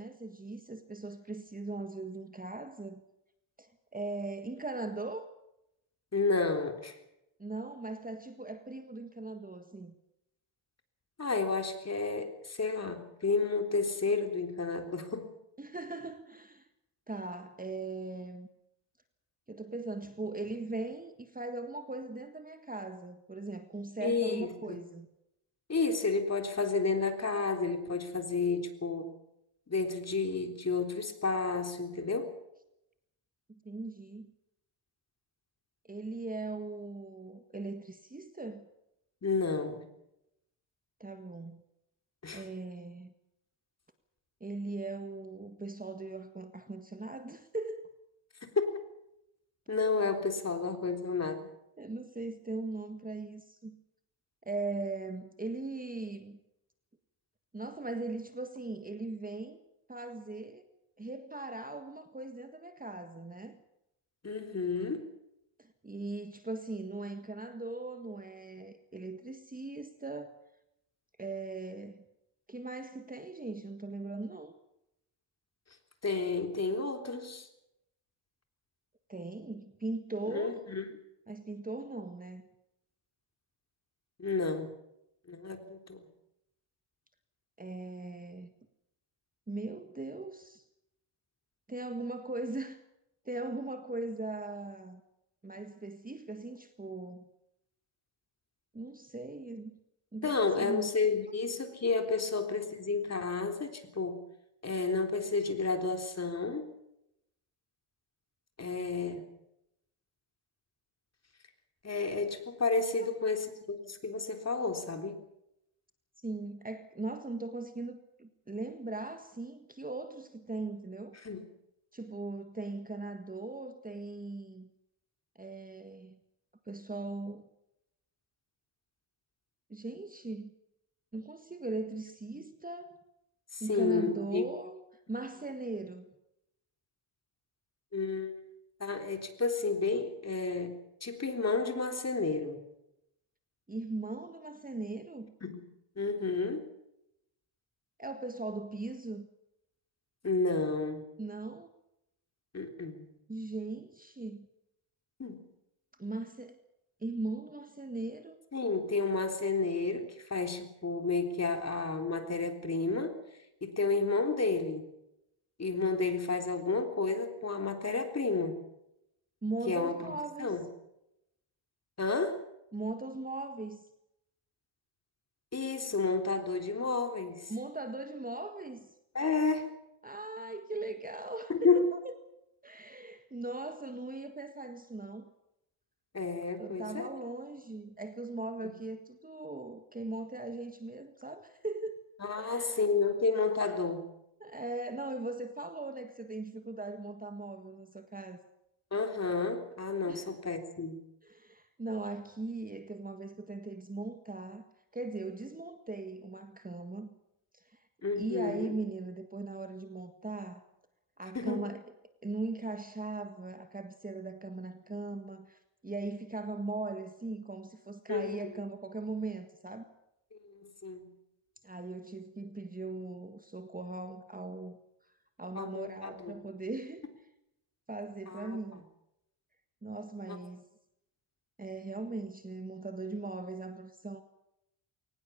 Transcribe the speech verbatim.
Você disse, as pessoas precisam às vezes em casa. É, encanador? Não. Não, mas tá tipo, é primo do encanador, assim. Ah, eu acho que é, sei lá, primo terceiro do encanador. Tá, é. Eu tô pensando, tipo, ele vem e faz alguma coisa dentro da minha casa, por exemplo, conserta alguma Isso. coisa. Isso, ele pode fazer dentro da casa, ele pode fazer, tipo, dentro de, de outro espaço, entendeu? Entendi. Ele é o eletricista? Não. Tá bom. É, ele é o pessoal do ar- ar-condicionado? Não é o pessoal do ar-condicionado. Eu não sei se tem um nome pra isso. É, ele. Nossa, mas ele, tipo assim, ele vem fazer, reparar alguma coisa dentro da minha casa, né? Uhum. E, tipo assim, não é encanador, não é eletricista. É... Que mais que tem, gente? Não tô lembrando, não. Tem, tem outros. Tem pintor, Uhum. mas pintor não, né? Não, não é pintor. É... Meu Deus. Tem alguma coisa, tem alguma coisa mais específica, assim, tipo, não sei, não tô Então, é um pensando. serviço que a pessoa precisa em casa, tipo, é, não precisa de graduação. É, é, é, tipo parecido com esses outros que você falou, sabe? Sim, é, nossa, não tô conseguindo lembrar, assim, que outros que tem, entendeu? Tipo, tem encanador, tem é, o pessoal. Gente, não consigo. Eletricista, Sim, e- encanador, marceneiro. hum, tá, é tipo assim, bem, é, tipo irmão de marceneiro. Irmão do marceneiro Uhum. é o pessoal do piso? Não. Não. Uhum. Gente, marce... irmão do marceneiro? Sim, tem um marceneiro que faz, tipo, meio que a, a matéria-prima, e tem o irmão dele. O irmão dele faz alguma coisa com a matéria-prima, que é Monta os uma móveis. profissão. Hã? Monta os móveis. Isso, montador de móveis. Montador de móveis? É, Ai, que legal. Nossa, eu não ia pensar nisso, não. é, Eu pois tava é. longe. É que os móveis aqui é tudo. Quem monta é a gente mesmo, sabe? Ah, sim, não tem montador. É, não, e você falou, né, que você tem dificuldade de montar móvel na sua casa. Aham. Ah, não, sou péssimo. Não, aqui teve uma vez que eu tentei desmontar. Quer dizer, eu desmontei uma cama. E aí, Uhum. menina, depois na hora de montar, a cama não encaixava a cabeceira da cama na cama. E aí ficava mole, assim, como se fosse cair a cama a Uhum. qualquer momento, sabe? Sim, sim. Aí eu tive que pedir o socorro ao, ao, ao Ao namorado para montador. poder fazer para Ah, tá. mim. Nossa, mas é realmente, né? Montador de móveis é uma profissão.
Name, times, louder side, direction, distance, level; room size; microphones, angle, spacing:
voice 1, 0.0-3.0 3.6-5.3 7.4-9.9 15.6-16.7 17.1-18.5 19.5-25.1 33.5-34.3 35.9-38.7 41.0-41.6 42.3-43.1 44.4-47.9 51.8-53.8 54.4-56.4 57.5-59.6 59.9-60.6 61.0-63.6 65.6-70.4 71.2-72.0 72.5-74.5 79.1-80.6 81.3-82.5 87.6-88.5 89.5-90.6 91.7-92.8 93.2-95.0 95.4-97.3 98.7-99.8 100.1-100.9 113.0-113.3 116.2-121.2 121.9-124.7 125.4-126.2 126.6-127.5 129.7-130.5 131.1-133.0 133.6-134.8 135.1-136.1 143.7-145.3 148.0-149.3 151.2-151.7 153.3-154.5 156.0-156.6 157.0-158.4 169.4-170.5 172.7-173.9 177.5-178.9 180.0-182.1 182.6-185.3 186.6-192.0 192.4-192.8 194.4-198.4 200.1-200.4 201.2-204.6 204.9-207.1 207.5-207.8 208.2-210.6 211.2-211.8 212.2-219.9 221.6-224.8 225.4-227.0 227.9-228.8 229.8-230.6 231.6-234.2, right 2 dB, 15° right, 1.6 m, -39 dB
voice 2, 6.1-7.0 11.2-15.3 24.0-24.8 25.7-29.1 29.7-32.3 39.2-39.8 42.2-42.5 48.4-48.8 49.7-51.5 64.2-65.1 76.0-77.5 80.3-80.8 84.2-84.7 85.3-86.1 100.2-104.2 104.6-106.8 108.6-109.3 111.8-115.2 121.2-121.4 133.5-134.5 137.9-138.4 138.8-142.6 145.4-145.6 146.0-146.7 150.2-151.0 152.5-153.1 155.2-155.4 158.5-163.2 163.6-164.9 165.6-168.6 169.7-170.1 170.4-170.6 172.0-172.4 175.5-177.5 179.1-179.7 181.5-181.9 186.1-187.1 188.6-188.7 192.2-194.1 198.9-201.0 208.0-208.7 211.3-211.7 218.1-218.3 220.3-221.1 225.6-226.3 228.3-228.6 230.3-230.4, left 4 dB, 30° left, 3.6 m, -31 dB
22.5 x 19.0 x 7.1 m
cardioid pair, 100°, 50 cm